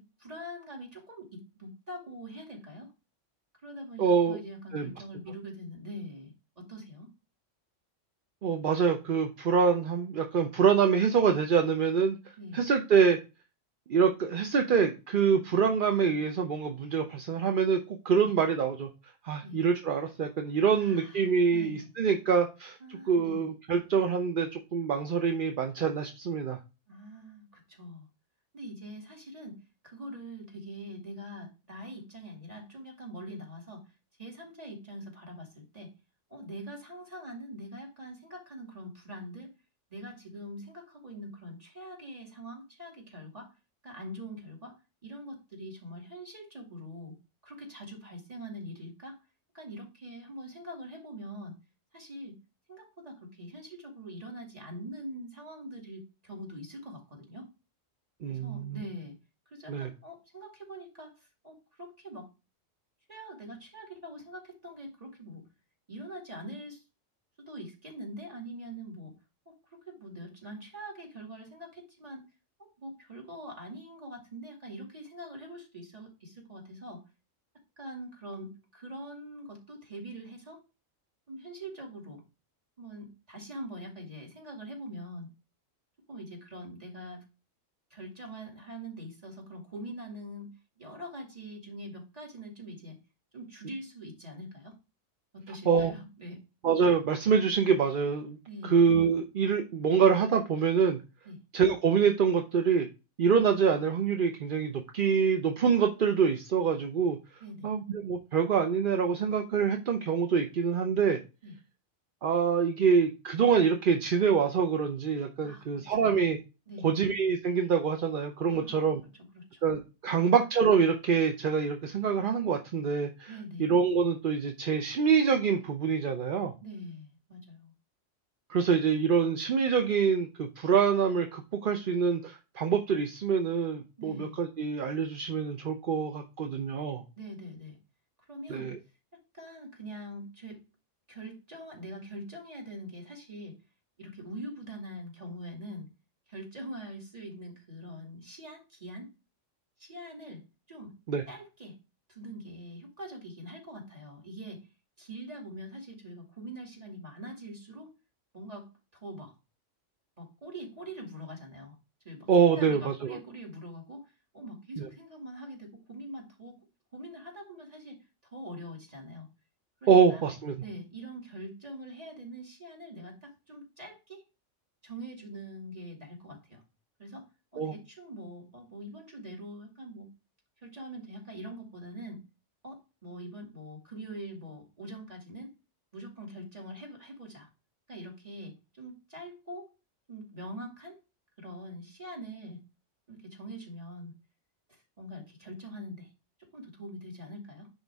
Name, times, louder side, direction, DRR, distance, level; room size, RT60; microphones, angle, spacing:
voice 1, 0.0-2.9 3.6-7.1 12.4-12.6 18.1-18.3 19.4-19.6 20.8-21.2 21.5-21.9 22.8-23.5 26.9-28.1 28.5-29.6 29.8-33.8 34.2-35.9 36.3-39.5 39.9-43.5 43.8-47.2 47.4-49.2 49.5-51.6 51.9-52.4 52.7-57.5 58.3-59.2 59.5-62.3 63.1-65.4 65.9-66.8 67.5-69.1 69.5-72.2 72.6-77.0 77.8-80.6 81.3-82.2 82.8-85.3 86.1-87.2 87.9-90.5 90.8-93.0 93.3-94.8 95.5-96.4 98.5-98.8 101.2-101.4 107.4-107.7 111.4-111.6 115.4-116.2 116.7-116.9 118.5-118.8 119.3-119.6 120.1-120.3 123.3-123.7 126.6-127.7 134.0-134.4 137.2-137.8 138.3-138.7 139.3-140.6 141.1-143.6 144.0-145.9 146.3-149.1 149.8-150.4 150.7-150.9 151.3-151.8 152.1-154.7 155.0-157.9 158.3-158.7 159.0-159.3 160.2-161.7 162.0-166.6 166.9-168.0 168.3-169.3 169.8-170.2 170.6-174.2 174.8-176.6 177.0-177.3 177.5-180.1 180.6-182.2 182.6-185.5 185.9-187.5 187.9-189.7 190.1-191.0 191.4-192.6 193.1-194.1 194.7-196.1 196.4-197.7, right 1 dB, 30° right, 0 dB, 2.5 m, -43 dB
voice 2, 4.0-4.4 4.7-4.9 8.4-12.2 12.5-13.2 13.9-18.9 19.2-22.8 23.1-26.6 58.2-58.8 59.7-59.9 95.7-95.9 96.6-98.4 98.6-101.0 101.5-102.9 103.2-107.2 107.6-111.2 112.2-116.4 116.8-119.0 119.6-123.3 123.6-126.5 128.5-137.0 138.5-138.8 151.1-151.2 162.3-163.2 164.8-164.9 169.9-170.6 177.6-177.7, right 6 dB, 50° right, 5 dB, 0.8 m, -25 dB
10.0 x 4.0 x 3.5 m, 0.29 s
omnidirectional pair, 1.3 m